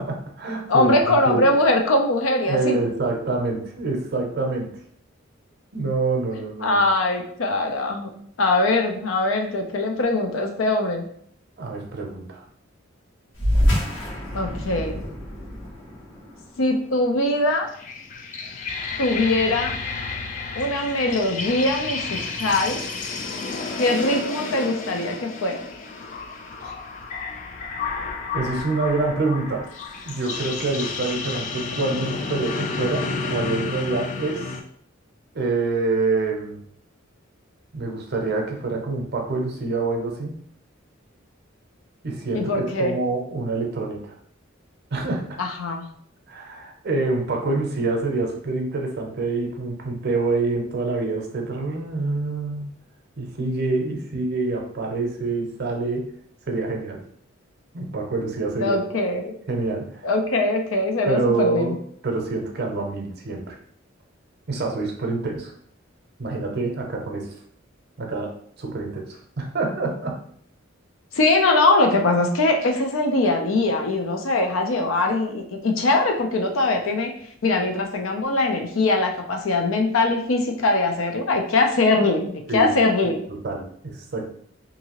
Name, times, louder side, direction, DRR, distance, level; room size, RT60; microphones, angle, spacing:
voice 1, 0.0-1.5 2.5-4.7 5.7-6.8 11.6-12.4 26.6-26.7 28.3-29.7 30.0-34.5 35.3-36.6 37.7-40.4 42.0-44.1 44.9-45.4 46.3-52.7 53.2-56.1 56.5-57.0 57.7-58.8 59.5-60.1 61.1-61.8 62.0-63.5 64.5-65.5 66.2-67.3 68.0-70.2 82.5-82.7 83.0-84.3, right 3 dB, 55° right, 1 dB, 0.6 m, -26 dB
voice 2, 0.7-2.8 6.6-8.1 8.4-11.1 14.3-14.9 16.6-17.7 19.0-19.7 20.6-22.8 23.7-25.6 42.3-42.9 45.4-45.9 58.6-59.3 60.0-61.8 71.1-77.1 77.4-83.2, left 2 dB, 90° left, 3 dB, 0.5 m, -21 dB
sound 1, 13.3-18.2, equal, 70° left, 1.1 m, -27 dB
sound 2, 17.7-34.6, left 4 dB, 40° left, 0.3 m, -31 dB
2.7 x 2.6 x 2.9 m, 0.65 s
head